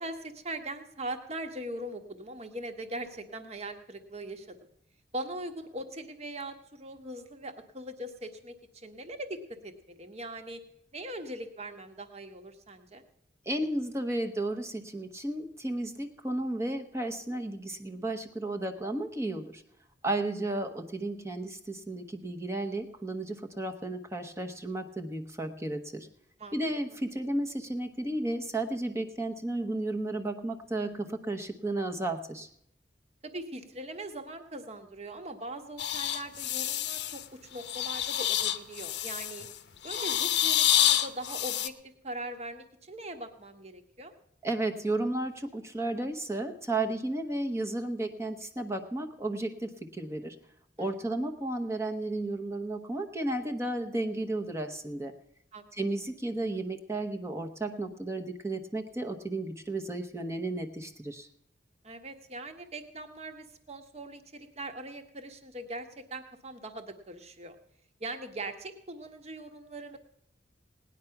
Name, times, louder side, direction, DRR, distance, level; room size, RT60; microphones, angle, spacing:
voice 1, 0.0-4.6 5.1-10.6 10.9-13.0 26.4-26.6 26.9-27.0 33.2-39.5 39.8-44.1 50.8-51.0 55.5-55.6 61.8-67.5 68.0-70.0, right 1 dB, 35° right, 7 dB, 1.3 m, -41 dB
voice 2, 13.5-19.6 20.0-26.1 26.5-32.5 44.4-50.3 50.8-55.1 55.7-61.3, right 2 dB, 15° right, 4 dB, 0.9 m, -33 dB
sound 1, 35.8-37.2 37.6-39.5 39.8-41.7, left 11 dB, 70° left, 0.7 m, -28 dB
18.0 x 9.9 x 5.8 m, 0.72 s
head